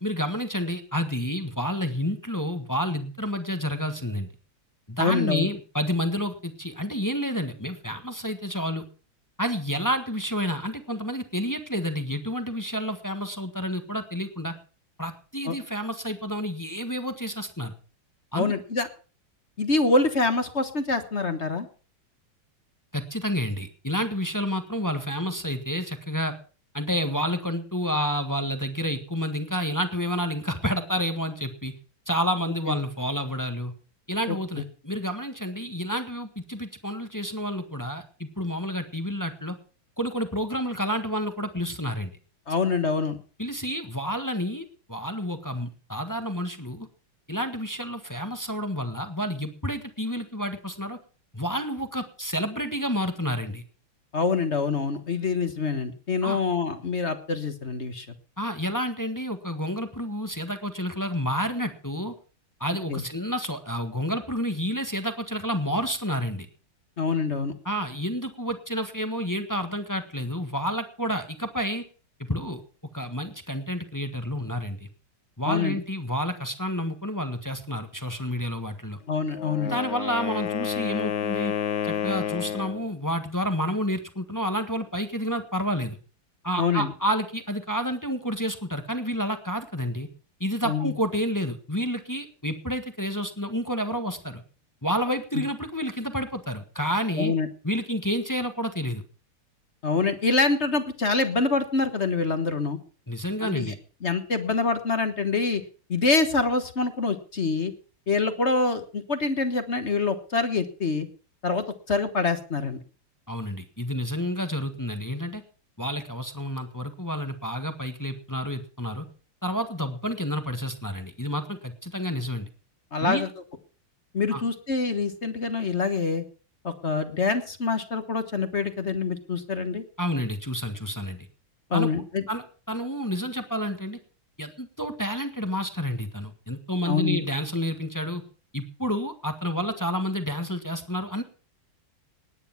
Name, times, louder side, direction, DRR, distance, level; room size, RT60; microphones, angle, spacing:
voice 1, 0.0-4.3 4.9-8.8 9.4-14.5 15.0-17.7 18.3-18.5 22.9-26.4 26.7-31.7 32.1-33.7 34.1-39.6 40.0-42.1 43.4-46.9 47.3-51.0 51.3-53.6 56.2-56.4 58.4-62.1 62.6-66.5 67.6-71.8 72.2-72.6 72.9-74.9 75.4-79.0 79.6-81.5 81.8-86.0 86.4-90.1 90.4-94.4 94.8-97.3 97.6-99.0 103.1-103.8 113.3-115.4 115.8-119.0 119.4-122.5 123.0-123.2 124.3-124.4 130.0-131.3 131.7-131.9 132.3-134.0 134.4-138.2 138.5-141.2, equal, 10° left, 7 dB, 1.3 m, -29 dB
voice 2, 5.0-5.5 15.4-15.5 18.3-18.9 19.6-21.7 32.7-32.8 34.3-34.6 42.5-43.2 54.1-58.1 62.9-63.0 67.0-67.5 75.5-75.8 79.1-79.7 86.6-86.9 90.6-90.9 97.2-97.5 99.8-102.8 103.4-103.7 104.0-105.6 105.9-107.7 108.1-111.1 111.4-112.8 122.9-123.3 124.1-126.2 126.6-129.8 131.7-132.2 136.8-137.2, left 4 dB, 35° left, 9 dB, 1.5 m, -25 dB
Wind instrument woodwind instrument, 79.3-82.8, left 9 dB, 65° left, 1.8 m, -30 dB
19.0 x 9.9 x 5.8 m, 0.39 s
omnidirectional pair, 2.3 m